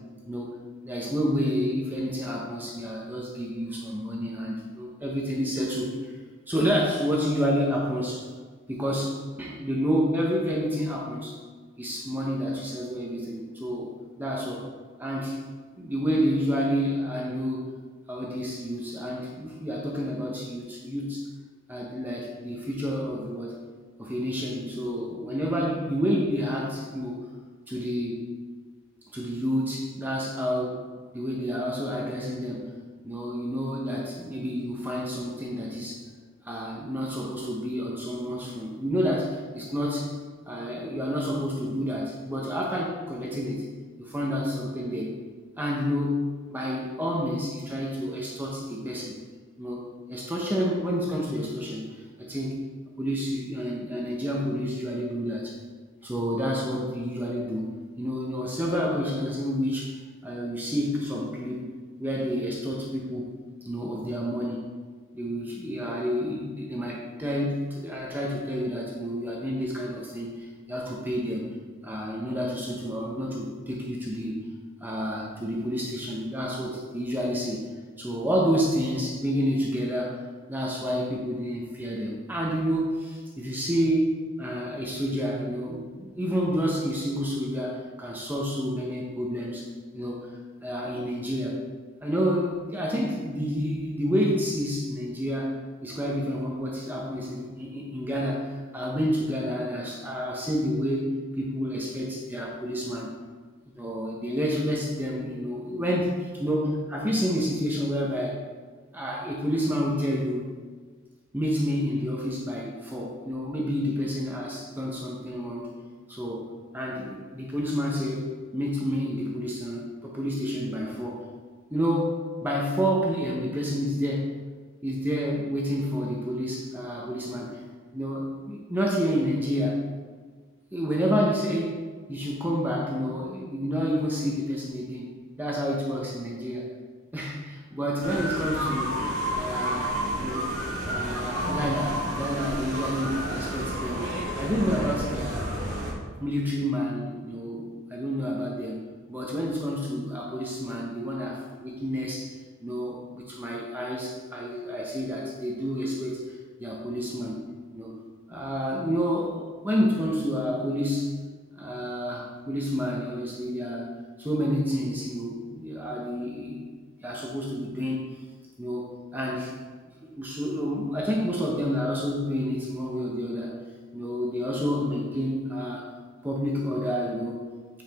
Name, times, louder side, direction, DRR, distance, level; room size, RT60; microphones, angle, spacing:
voice 1, 0.3-0.6 0.8-6.1 6.5-8.2 8.7-11.4 11.8-14.6 15.0-15.4 15.8-17.7 18.1-21.2 21.7-23.6 24.0-27.2 27.7-28.3 29.1-30.9 31.1-32.7 33.0-36.0 36.4-40.1 40.5-43.6 44.0-45.1 45.6-49.2 49.6-52.6 53.0-55.5 56.0-57.7 58.0-61.7 62.0-63.3 63.6-64.7 65.1-71.5 71.8-74.4 74.8-77.6 78.0-80.2 80.5-84.1 84.4-89.7 89.9-90.3 90.6-91.6 92.0-103.1 103.8-108.4 108.9-110.6 111.3-115.7 116.1-116.5 116.7-118.3 118.5-121.2 121.7-124.3 124.8-127.6 127.9-129.9 130.7-131.8 132.1-135.1 135.4-136.7 137.1-139.0 139.3-140.5 140.9-145.5 146.2-152.3 152.6-156.2 156.6-157.4 157.7-157.9 158.3-161.2 161.6-163.9 164.2-166.7 167.0-168.0 168.6-169.5 170.0-173.6 173.9-175.9 176.2-177.4, equal, 10° right, -3 dB, 0.8 m, -29 dB
sound 1, 138.0-145.9, equal, 75° right, 1.9 m, -30 dB
8.9 x 4.9 x 3.5 m, 1.5 s
head